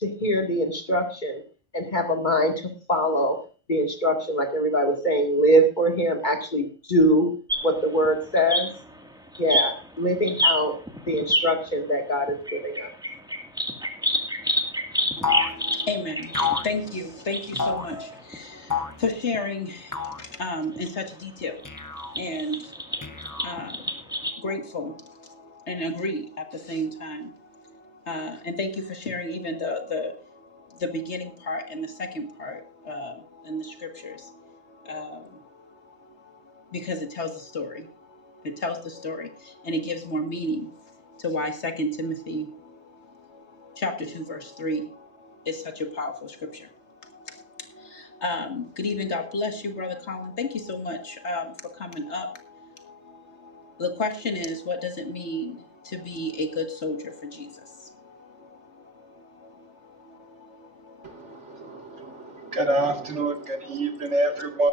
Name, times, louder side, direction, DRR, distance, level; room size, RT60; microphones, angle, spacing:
voice 1, 0.0-1.4 1.7-3.4 3.7-7.3 7.6-8.7 9.4-10.7 11.1-12.9, equal, 35° left, 4 dB, 2.2 m, -23 dB
sound 1, 7.5-11.6 12.3-18.5 18.7-18.9 19.3-19.4 20.8-20.9 21.6-24.3, equal, 5° right, 1.9 m, -28 dB
voice 2, 15.2-62.6 63.2-64.1, left 2 dB, 55° left, 6 dB, 2.0 m, -33 dB
sound 2, 15.2-15.6 16.3-16.7 17.6-17.9 18.7-19.0 19.9-20.2 21.6-22.2 23.0-23.7, left 6 dB, 20° left, 0.7 m, -28 dB
voice 3, 61.0-64.7, right 2 dB, 60° right, 4 dB, 2.3 m, -27 dB
18.0 x 12.5 x 2.5 m, 0.35 s
omnidirectional pair, 1.4 m